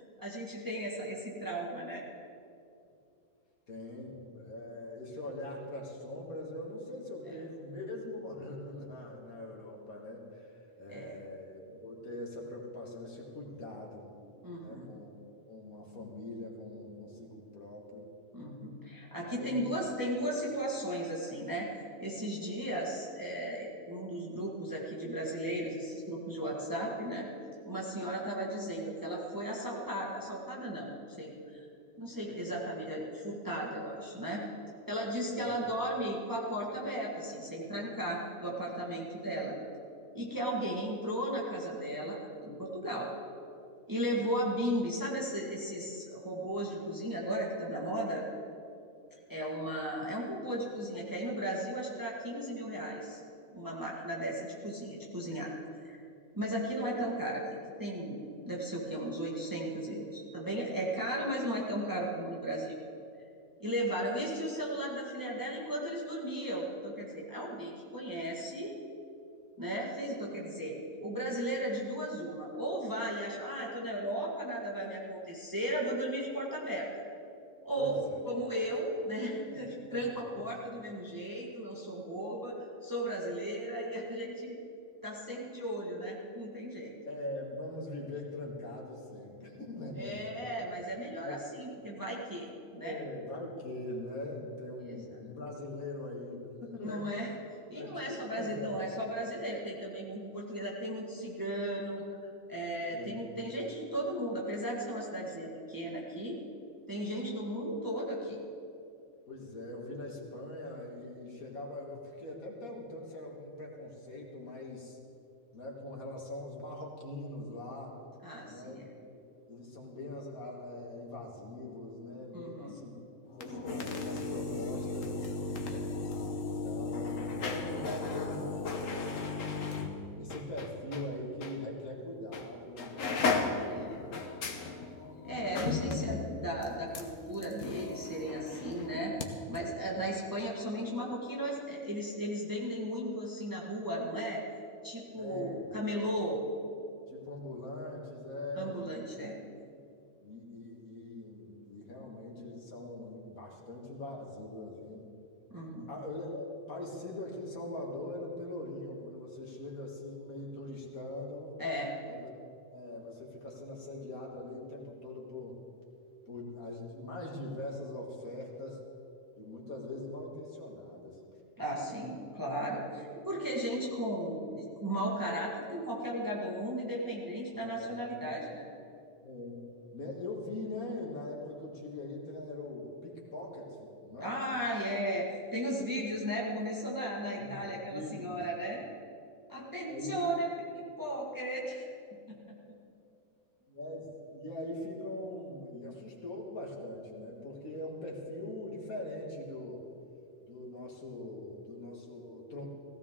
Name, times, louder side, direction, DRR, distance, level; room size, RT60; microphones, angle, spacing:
voice 1, 0.2-2.0 10.9-11.2 14.4-14.9 18.3-27.3 27.6-30.9 31.2-31.6 32.0-34.4 34.9-39.6 40.1-43.1 43.9-48.2 49.3-53.2 53.5-55.5 55.8-56.0 56.3-57.4 57.8-62.8 63.6-68.7 69.6-77.0 77.6-84.6 85.0-86.9 90.0-92.5 92.7-93.0 94.8-94.9 96.8-97.3 97.7-102.1 102.5-106.4 106.9-108.4 118.2-118.9 122.3-122.8 133.7-134.0 135.2-139.2 139.5-144.4 144.8-146.4 148.6-149.4 155.5-155.9 161.6-161.9 171.6-178.7 184.2-188.8 189.5-190.5 190.8-191.8 192.1-192.6, right 1 dB, 15° right, -3 dB, 1.7 m, -36 dB
voice 2, 3.7-14.1 14.6-15.1 15.5-18.1 19.1-19.7 35.3-35.5 77.8-78.2 79.5-79.7 79.9-80.0 80.3-80.4 86.8-90.4 91.2-91.4 92.8-97.1 97.7-98.8 102.9-103.5 109.3-115.0 115.5-118.0 118.4-123.0 123.3-125.2 125.7-125.9 126.4-128.5 129.5-129.7 130.2-134.1 145.1-145.7 147.1-149.1 150.2-155.1 155.9-161.6 162.1-162.3 162.7-165.6 166.3-168.8 169.4-171.2 177.5-178.2 179.2-179.6 179.9-184.4 186.0-186.1 187.4-187.6 187.9-188.4 189.6-190.3 193.7-199.9 200.4-202.7, left 2 dB, 85° left, -1 dB, 2.3 m, -42 dB
sound 1, 123.3-131.1 131.4-131.5 132.3-132.5 132.8-139.3 139.5-139.6, left 4 dB, 70° left, 1.4 m, -36 dB
17.5 x 15.5 x 3.7 m, 2.6 s
omnidirectional pair, 1.4 m